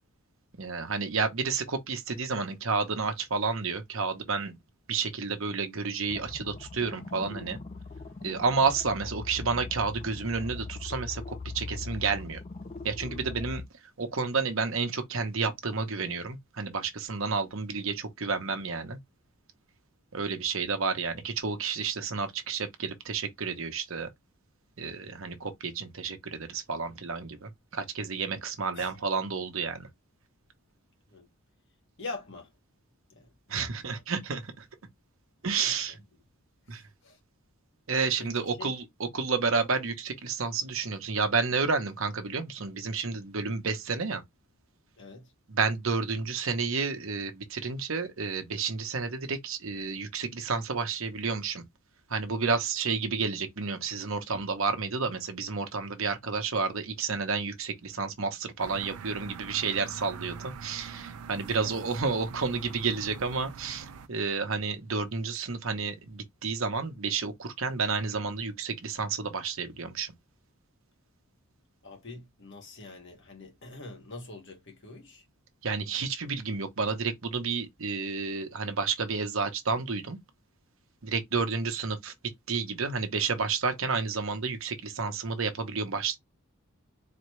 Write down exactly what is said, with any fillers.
Yani, hani, ya, birisi kopya istediği zaman, hani, "Kağıdını aç." falan diyor. Kağıdı ben bir şekilde, böyle, göreceği açıda tutuyorum falan, hani. Eee, ama asla mesela o kişi bana kağıdı gözümün önünde de tutsa mesela kopya çekesim gelmiyor. Ya, çünkü bir de benim o konuda, hani, ben en çok kendi yaptığıma güveniyorum. Hani, başkasından aldığım bilgiye çok güvenmem yani. Öyle bir şey de var yani ki çoğu kişi, işte, sınav çıkışı hep gelip teşekkür ediyor, işte. Eee, hani, "Kopya için teşekkür ederiz." falan filan gibi. Kaç kez de yemek ısmarlayan falan da oldu yani. Yapma. Yani, E şimdi şey, okul okulla beraber yüksek lisansı düşünüyorsun. Ya ben ne öğrendim kanka biliyor musun? Bizim şimdi bölüm beş sene ya. evet. Ben dördüncü seneyi e, bitirince e, beşinci senede direkt e, yüksek lisansa başlayabiliyormuşum. Hani bu biraz şey gibi gelecek bilmiyorum sizin ortamda var mıydı da mesela bizim ortamda bir arkadaş vardı ilk seneden yüksek lisans master falan yapıyorum gibi bir şeyler sallıyordu. Hani biraz o, o, o konu gibi gelecek ama e, hani dördüncü sınıf hani bittiği zaman beşi okurken ben aynı zamanda yüksek lisansa da başlayabiliyormuşum. Abi nasıl yani? Hani nasıl olacak peki o iş? Yani hiçbir bilgim yok. Bana direkt bunu bir e, hani başka bir eczacıdan duydum. Direkt dördüncü sınıf bittiği gibi hani beşe başlarken aynı zamanda yüksek lisansımı da yapabiliyorum. Baş,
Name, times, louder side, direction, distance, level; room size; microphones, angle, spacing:
voice 1, 0.6-4.5 4.9-7.6 8.2-12.4 12.8-13.6 14.0-19.0 20.1-24.1 24.8-29.9 33.5-34.7 35.4-36.0 36.7-36.8 37.9-44.2 45.5-51.6 52.1-70.1 75.6-80.2 81.0-82.1 82.5-86.2, right 4 dB, 60° right, 0.9 m, -30 dB
sound 1, 6.1-13.7, left 3 dB, 30° left, 0.4 m, -41 dB
voice 2, 32.0-32.5 33.1-34.0 35.6-36.0 36.7-37.2 38.0-38.7 45.0-45.3 61.5-61.8 71.8-75.2, left 3 dB, 55° left, 1.5 m, -44 dB
sound 2, 58.6-64.1, right 6 dB, 85° right, 0.5 m, -43 dB
4.2 x 2.8 x 3.1 m
head